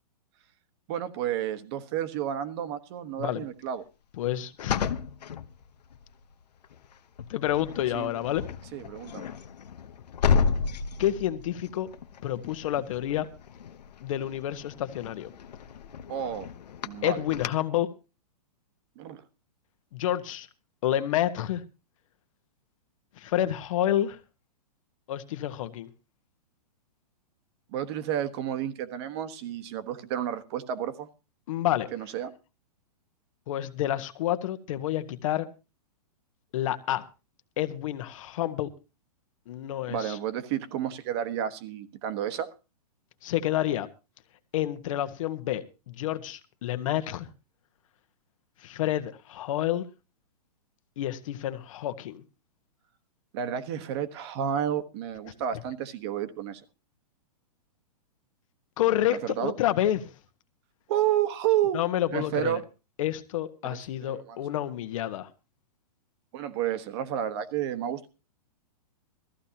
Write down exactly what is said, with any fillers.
Bueno, pues dos cero sigo ganando, macho. No das ni el clavo. Pues... Te pregunto yo sí. ahora, ¿vale? Sí, pregúntame. ¿Qué científico propuso la teoría del universo estacionario? Oh, vale. Edwin Hubble, Georges Lemaitre, Fred Hoyle o Stephen Hawking. Voy a utilizar el comodín que tenemos y si me puedes quitar una respuesta, por favor. Vale. Que no sea. Pues de las cuatro te voy a quitar la A. Edwin Hubble no es... Vale, ¿me puedes decir cómo se quedaría así quitando esa? Se quedaría entre la opción B, Georges Lemaitre, Fred Hoyle y Stephen Hawking. La verdad que Fred Hoyle me gusta bastante, así que voy a ir con ese. Correcto, otra vez. Uh-huh. No me lo puedo creer. Esto ha sido una humillada. Bueno, pues Rafa, la verdad que me ha gustado.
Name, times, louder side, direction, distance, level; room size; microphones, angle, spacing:
voice 1, 0.9-3.8 7.9-8.1 8.7-9.3 16.1-16.5 16.8-17.2 19.0-19.2 27.7-31.1 31.9-32.3 39.9-42.5 53.3-56.6 59.2-59.5 60.9-61.8 62.1-62.6 63.6-64.4 66.3-68.1, right 10 dB, 40° right, 1.2 m, -31 dB
voice 2, 4.2-4.9 7.3-8.4 11.0-11.9 12.2-13.2 14.0-15.3 17.0-17.9 19.9-20.5 20.8-21.6 23.2-24.2 25.1-25.9 31.5-31.9 33.5-35.5 36.5-37.0 37.6-38.7 39.5-40.2 43.2-43.9 44.5-47.3 48.6-49.9 51.0-52.2 58.8-60.2 61.7-62.6 63.0-65.3, left 12 dB, 55° left, 1.3 m, -29 dB
sound 1, 4.6-6.1 6.6-6.9 7.2-17.5, left 6 dB, 85° left, 0.9 m, -33 dB
19.0 x 14.0 x 2.9 m
hypercardioid pair, 150°, 20 cm